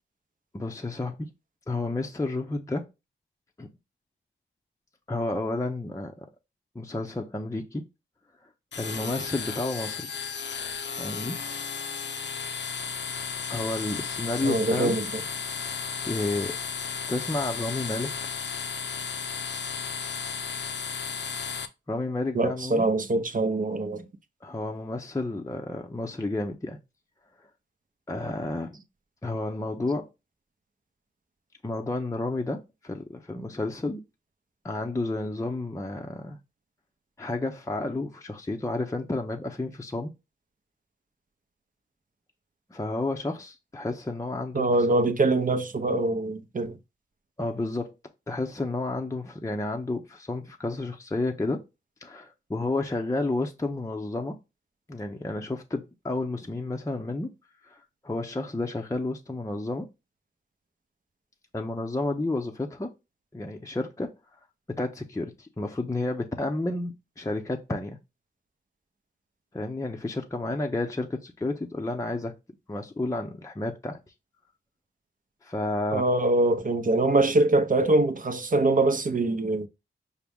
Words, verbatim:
بص يا صاحبي، هو مستر روبوت ده هو أولا آه، مسلسل أمريكي. الممثل بتاعه مصري، فاهمني؟ هو السيناريو هو ده بتاعه جامد ده. آه، تسمع عن رامي مالك؟ رامي مالك لا، ده عموما الصراحة ما سمعتش عنه ولا مرة. هو ممثل آه، مصري جامد يعني. آه، هو الموضوع موضوع إن رامي ده في ال- في المسلسل عنده زي نظام آه، حاجة في عقله في شخصيته. عارف انت لما يبقى فيه انفصام؟ فهو شخص تحس ان هو عنده اه، اللي هو انفصام. بيكلم نفسه بقى وكده. اه بالظبط، تحس ان هو عنده انف- يعني عنده انفصام في كذا شخصية كده، وهو شغال وسط منظمة. يعني انا شفت اول موسمين مثلا منه. هو الشخص ده شغال وسط منظمة. المنظمة دي وظيفتها يعني شركة بتاعت سيكيورتي، المفروض ان هي بتأمن شركات تانية. فاهمني؟ يعني في شركة معينة جاية لشركة سيكيورتي تقول لها انا عايزك تبقى مسؤول عن الحماية بتاعتي. ف اه اه، فهمت. يعني هما الشركة بتاعتهم متخصصة إن هما بس بي...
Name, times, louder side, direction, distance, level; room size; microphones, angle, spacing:
voice 1, 0.5-1.3 1.7-2.9 3.6-3.7 5.1-6.3 6.7-7.8 8.8-10.1 10.9-11.4 13.5-15.0 15.6-16.6 17.1-18.1 21.9-22.9 24.4-26.8 28.1-28.8 29.2-30.1 31.6-34.0 34.6-36.4 37.2-40.1 42.7-45.1 47.4-48.0 48.3-51.6 52.0-54.4 54.9-57.3 57.6-59.9 61.5-62.9 63.3-64.1 64.7-68.0 69.5-72.3 72.7-74.0 75.4-76.1, left 2 dB, 15° left, 0.7 m, -31 dB
sound 1, 8.7-21.7, left 6 dB, 60° left, 0.6 m, -34 dB
voice 2, 14.4-15.0 22.3-24.0 44.5-46.8 75.9-79.7, right 2 dB, 40° right, 0.7 m, -23 dB
5.7 x 2.1 x 3.5 m
cardioid pair, 40°, 21 cm